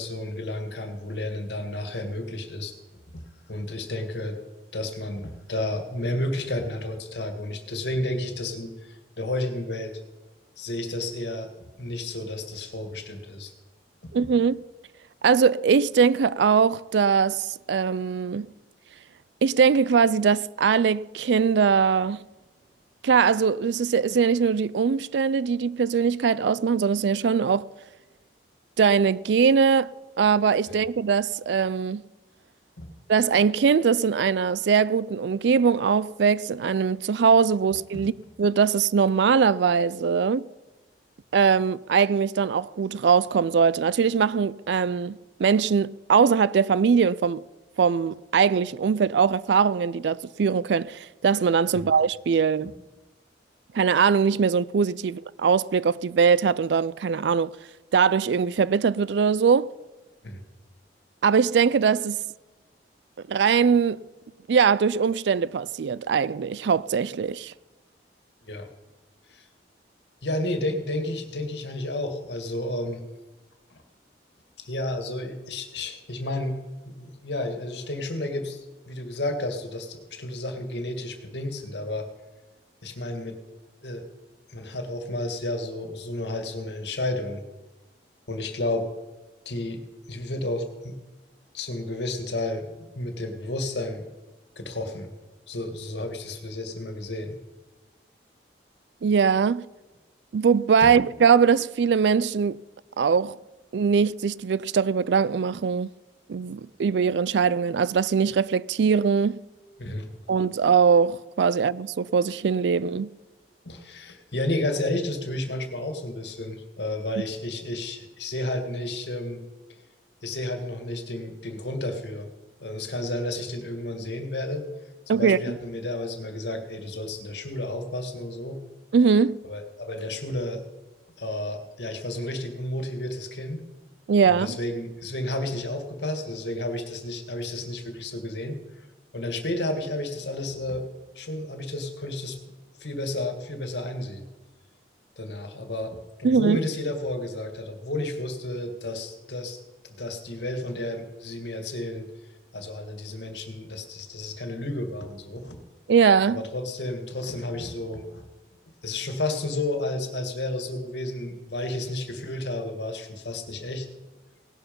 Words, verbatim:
gelangen kann, wo Lernen dann nachher möglich ist. Und ich denke, dass man da mehr Möglichkeiten hat heutzutage. Und ich, deswegen denke ich, dass in der heutigen Welt sehe ich das eher nicht so, dass das vorbestimmt ist. Mhm. Also ich denke auch, dass ähm, ich denke quasi, dass alle Kinder, klar, also es ist ja, es sind ja nicht nur die Umstände, die die Persönlichkeit ausmachen, sondern es sind ja schon auch deine Gene. Aber ich denke, dass ähm, dass ein Kind, das in einer sehr guten Umgebung aufwächst, in einem Zuhause, wo es geliebt wird, dass es normalerweise ähm, eigentlich dann auch gut rauskommen sollte. Natürlich machen ähm, Menschen außerhalb der Familie und vom, vom eigentlichen Umfeld auch Erfahrungen, die dazu führen können, dass man dann zum Beispiel, keine Ahnung, nicht mehr so einen positiven Ausblick auf die Welt hat und dann, keine Ahnung, dadurch irgendwie verbittert wird oder so. Aber ich denke, dass es rein, ja, durch Umstände passiert eigentlich, hauptsächlich. Ja. Ja, nee, denke denk ich, denk ich eigentlich auch. Also, ähm, ja, also ich, ich, ich meine, ja, also ich denke schon, da gibt es, wie du gesagt hast, so, dass bestimmte Sachen genetisch bedingt sind, aber ich meine, mit, äh, man hat oftmals ja so, so eine halt so eine Entscheidung. Und ich glaube, die, die wird auch zum gewissen Teil mit dem Bewusstsein getroffen. So, so habe ich das bis jetzt immer gesehen. Ja, wobei ich glaube, dass viele Menschen auch nicht sich wirklich darüber Gedanken machen, über ihre Entscheidungen. Also, dass sie nicht reflektieren Mhm. und auch quasi einfach so vor sich hin leben. Ja, nee, ganz ehrlich, das tue ich manchmal auch so ein bisschen, äh, weil ich, ich, ich, ich sehe halt nicht, ähm, ich sehe halt noch nicht den, den Grund dafür. Äh, es kann sein, dass ich den irgendwann sehen werde. Zum Beispiel Okay. hat man mir damals immer gesagt, ey, du sollst in der Schule aufpassen und so. Mhm. Aber, aber in der Schule, äh, ja, ich war so ein richtig unmotiviertes Kind. Und Ja. deswegen, deswegen habe ich nicht aufgepasst und deswegen habe ich das nicht, habe ich das nicht wirklich so gesehen. Und dann später habe ich, habe ich das alles äh, schon, habe ich das, konnte ich das viel besser, viel besser einsehen danach. Aber obwohl mir Mhm. das jeder vorgesagt hat, obwohl ich wusste, dass, dass, dass die Welt, von der sie mir erzählen, also alle diese Menschen, dass, dass, dass es keine Lüge war und so. Ja. Aber trotzdem, trotzdem habe ich so, es ist schon fast so, als, als wäre es so gewesen, weil ich es nicht gefühlt habe, war es schon fast nicht echt.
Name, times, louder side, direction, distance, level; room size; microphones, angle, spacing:
voice 1, 0.0-2.7 3.1-3.2 3.5-4.4 4.7-10.0 10.6-13.5 14.0-14.3 32.8-32.9 37.9-38.1 51.7-51.9 52.6-52.7 60.2-60.4 68.5-68.7 69.3-69.5 70.2-73.0 73.7-73.8 74.6-76.6 76.9-82.1 82.8-83.4 83.8-84.1 84.5-87.4 88.3-88.9 89.5-89.8 90.1-91.0 91.5-94.1 94.6-95.1 95.5-97.4 100.8-100.9 109.8-110.1 113.6-119.4 120.2-122.3 122.6-124.7 125.1-128.6 129.4-130.6 131.2-133.6 134.3-138.9 139.1-140.9 141.2-142.4 142.8-144.3 145.2-149.6 150.0-152.1 152.5-155.6 156.3-158.2 158.8-163.9, left 1 dB, 75° left, 1.9 m, -32 dB
voice 2, 14.1-14.6 15.2-18.5 19.4-22.2 23.0-27.7 28.8-29.9 30.2-32.0 33.1-38.1 38.4-40.4 41.3-47.4 47.8-52.7 53.7-57.5 57.9-59.7 61.2-62.2 63.3-64.0 64.5-67.5 99.0-99.7 100.3-102.6 103.0-103.4 103.7-105.9 106.3-109.4 110.3-113.1 125.1-125.6 128.9-129.4 134.1-134.6 146.2-146.6 155.9-156.4, right 6 dB, 75° right, 0.4 m, -21 dB
18.0 x 11.5 x 5.3 m
head